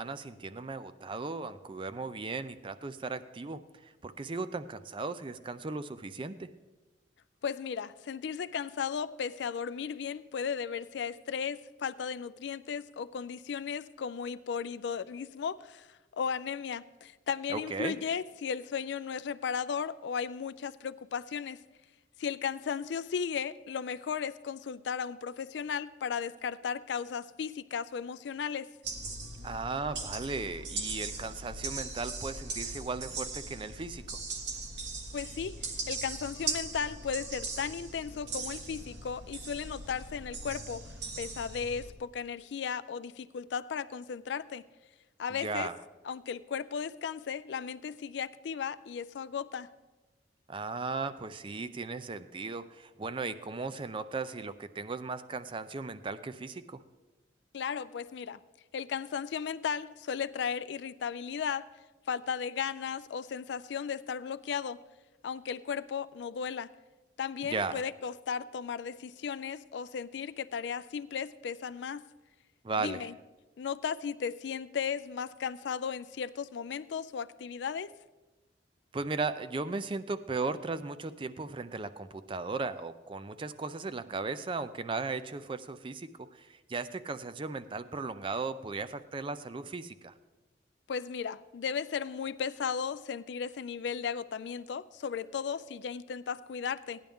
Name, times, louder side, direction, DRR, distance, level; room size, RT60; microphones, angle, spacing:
voice 1, 0.0-6.5 17.5-18.0 29.4-34.2 45.4-45.8 50.5-56.8 67.5-67.8 72.6-73.1 78.9-90.1, right 3 dB, 30° right, 13 dB, 0.4 m, -36 dB
voice 2, 7.4-21.6 22.2-28.7 35.1-35.6 35.9-40.8 41.2-44.6 45.2-45.7 46.0-49.7 57.5-58.4 58.7-61.7 62.1-64.8 65.2-66.7 67.2-72.0 72.8-73.1 73.6-77.9 90.9-97.0, left 6 dB, 75° left, 14 dB, 0.4 m, -35 dB
sound 1, 28.8-41.9, right 3 dB, 70° right, 1.4 m, -39 dB
16.5 x 10.5 x 3.6 m, 1.2 s
head